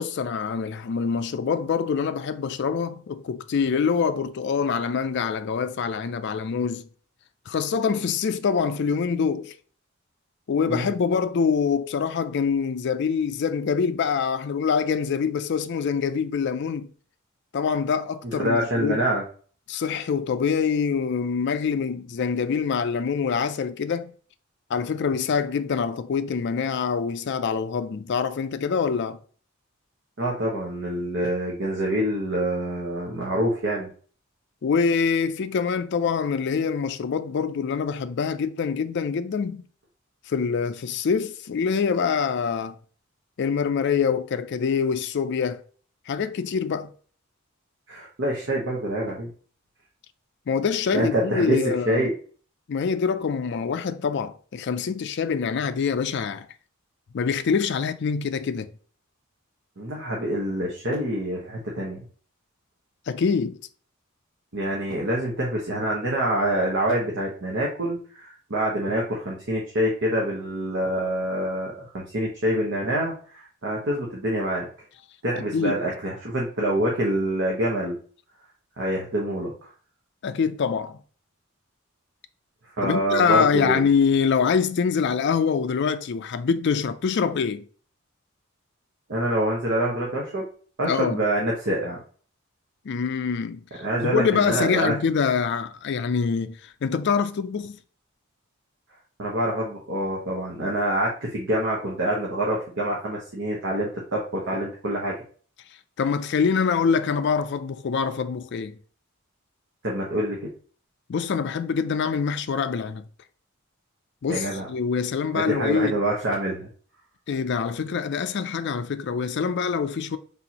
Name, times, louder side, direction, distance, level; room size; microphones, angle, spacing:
voice 1, 0.0-6.9 7.5-9.5 10.5-16.9 17.5-19.0 19.7-24.1 24.7-29.2 34.6-39.6 40.3-42.8 43.4-45.6 46.1-46.9 50.5-52.1 52.7-56.5 57.1-58.7 63.1-63.6 75.5-75.8 80.2-81.0 82.8-87.6 90.9-91.2 92.9-97.8 106.0-108.8 111.1-113.0 114.2-116.0 117.3-120.2, left 6 dB, 55° left, 0.4 m, -25 dB
voice 2, 18.2-19.2 30.2-33.9 47.9-49.3 50.9-51.6 51.9-52.1 59.8-62.0 64.5-74.7 75.2-78.0 78.8-79.5 82.8-83.8 89.1-90.4 90.8-92.0 93.8-94.9 99.2-105.1 109.8-110.5 114.3-114.7 115.3-116.7, right 1 dB, 60° right, 1.0 m, -26 dB
4.3 x 3.4 x 2.9 m
head